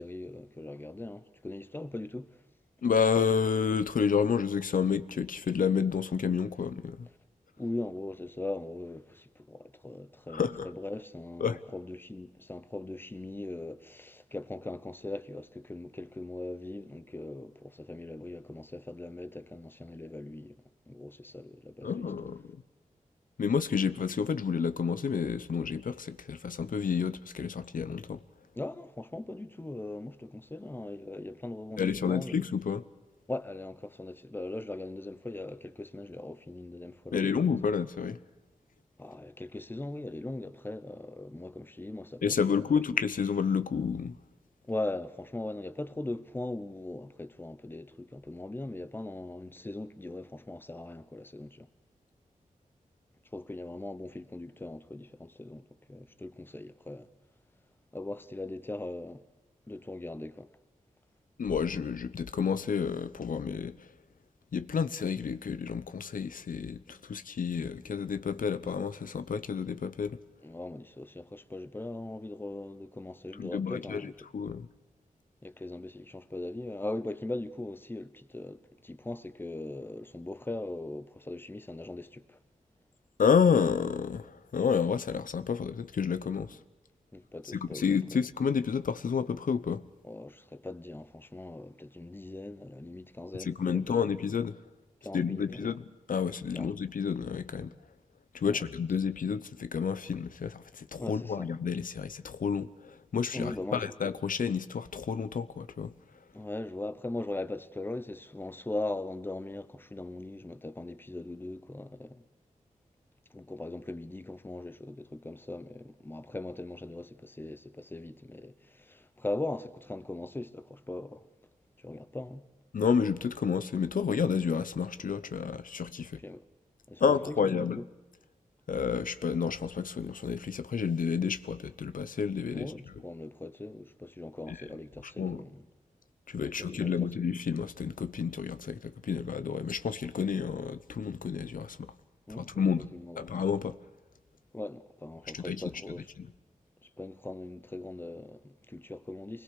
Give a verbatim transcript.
série euh, que j'ai regardée, hein. Tu connais l'histoire ou pas du tout? Bah, euh, très légèrement, je sais que c'est un mec euh, qui fait de la meth dans son camion, quoi. Mais, Oui, en gros, c'est ça. En gros, euh, c'est pour être euh, très, très bref, c'est euh, un ouais. prof de chimie, c'est un prof de chimie euh, qui apprend qu'il a un cancer, qui reste que, que- quelques mois à vivre. Donc, euh, pour sa famille à l'abri, il va commencer à faire de la meth avec un ancien élève à lui. En gros, c'est ça le- la base de l'histoire. Ah. Mais moi, ce que j'ai. Parce qu'en fait, je voulais la commencer, mais ce dont j'ai peur, c'est qu'elle fasse un peu vieillotte, parce qu'elle est sortie il y a longtemps. Ah non, franchement, pas du tout. Euh, moi, je te conseille, hein, il y a, il y a plein de Elle est sur rebondissements. Netflix ou pas? Ouais, elle est encore sur Netflix. Bah, là, je l'ai regardé une deuxième fois il y a quelques semaines, je l'ai refini une deuxième fois Mais là. elle est longue ou pas, la série? Ah, il y a quelques saisons, oui, elle est longue. Après, euh, moi, comme je t'ai dit, moi, ça Et ça passe. vaut le coup, euh, toutes les saisons valent le coup. Ouais, franchement, ouais, non, il n'y a pas trop de points où, après, tu vois, un peu des trucs un peu moins bien, mais il n'y a pas dans une saison qui te dit, ouais, franchement, ça sert à rien, quoi, la saison dessus. Je trouve qu'il y a vraiment un bon fil conducteur entre différentes saisons, donc euh, je te le conseille. Après, à voir si t'es la déterre euh, de tout regarder, quoi. Moi, je, je vais peut-être commencer euh, pour voir, mais il y a plein de séries que les, que les gens me conseillent. C'est tout, tout ce qui est euh, Casa de Papel, apparemment, c'est sympa, Casa de Papel. Ouais, on m'a dit ça aussi. Après, je sais pas, j'ai pas envie de, re- de commencer, je Truc de devrais peut-être, braquage hein. et tout. euh. Il y a que les imbéciles qui changent pas d'avis. Ah oui, Breaking Bad, du coup, aussi, le petit, euh, le petit point, c'est que euh, son beau-frère, euh, au professeur de chimie, c'est un agent des stupes. Ah! Ah ouais, en vrai, ça a l'air sympa, faudrait peut-être que je la commence. Donc, pas te C'est co- spoil. c'est- tu sais, c'est combien d'épisodes par saison à peu près ou pas? Oh, je saurais pas te dire, hein, franchement, euh, peut-être une dizaine, à la limite C'est quinzaine. combien de temps un épisode? C'est des quarante longs minutes, hein. épisodes? Ah ouais, c'est des longs quarante. épisodes, ouais, quand même. Tu vois, tu regardes deux épisodes, ça fait comme un film. C'est, en fait, c'est Ouais, trop c'est long à ça. regarder les séries, c'est trop long. Moi, je Oui, n'arrive bah pas à moi, rester accroché à une histoire trop longtemps, quoi, tu vois. ouais, je vois. Après, moi, je regarde pas toute la journée, c'est souvent le soir, avant de dormir, quand je suis dans mon lit, je me tape un épisode ou deux, quoi. Euh, Donc, par exemple, le midi, quand je mange des choses, des trucs comme ça. Mais bon, après, moi, tellement j'adorais, c'est passé, c'est passé vite. Mais après, à voir, hein, ça coûte rien de commencer, si t'accroches pas, tu regardes pas, hein. Non, mais je vais peut-être commencer. Mais toi, regarde Azure As Marche, tu vois, tu vas surkiffer. Ok, ouais. Et sur Netflix ou pas du Incroyable. tout? Euh, je sais pas, non, je pense pas que ce soit sur Netflix. Après, j'ai le D V D, je pourrais peut-être te le passer, le D V D, si Ouais, tu tu veux. pourras me le prêter. Je sais pas si j'ai encore un un lecteur C D, Franchement, mais tu vas être comme choqué de la ça. beauté du film, hein. Si t'as une copine, tu regardes ça avec ta copine, elle va adorer. Mais je pense qu'elle connaît, hein. Tout le monde connaît Azure Asmar. Enfin, tout Ok, le monde. donc il m'envoie. Apparemment pas. Ouais, non, enfin, Je te après, j'ai pas taquine, je te trop. taquine. J'ai pas une, grande- une très grande euh, culture, comme on dit.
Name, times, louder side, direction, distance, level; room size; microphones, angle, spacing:
voice 1, 0.0-2.4 7.6-20.6 20.9-22.3 28.6-32.4 33.3-37.4 39.0-42.8 44.7-51.7 53.3-57.1 57.9-59.2 59.7-60.5 70.4-74.3 75.4-82.4 87.1-88.0 90.0-93.9 95.0-95.8 96.5-96.7 98.4-98.6 101.0-101.5 103.3-103.9 106.3-112.2 113.3-121.3 121.8-122.5 126.2-126.4 126.9-127.9 132.5-135.7 136.3-137.1 142.3-143.3 144.5-146.1 146.8-149.4, left 2 dB, 15° left, 1.0 m, -40 dB
voice 2, 2.8-7.1 10.3-10.7 11.4-11.6 21.8-22.4 23.4-28.2 31.8-32.8 37.1-38.2 42.2-44.2 61.4-63.9 64.5-70.2 73.4-74.7 83.2-86.6 87.5-89.8 93.4-94.6 95.1-97.7 98.3-105.9 122.7-126.2 127.0-127.8 128.7-132.7 134.5-134.6 135.2-135.4 136.3-141.9 142.4-142.9 143.2-143.8 145.3-145.6 146.2-146.3, left 6 dB, 80° left, 0.9 m, -30 dB
25.5 x 20.5 x 6.6 m
wide cardioid pair, 135°, 14 cm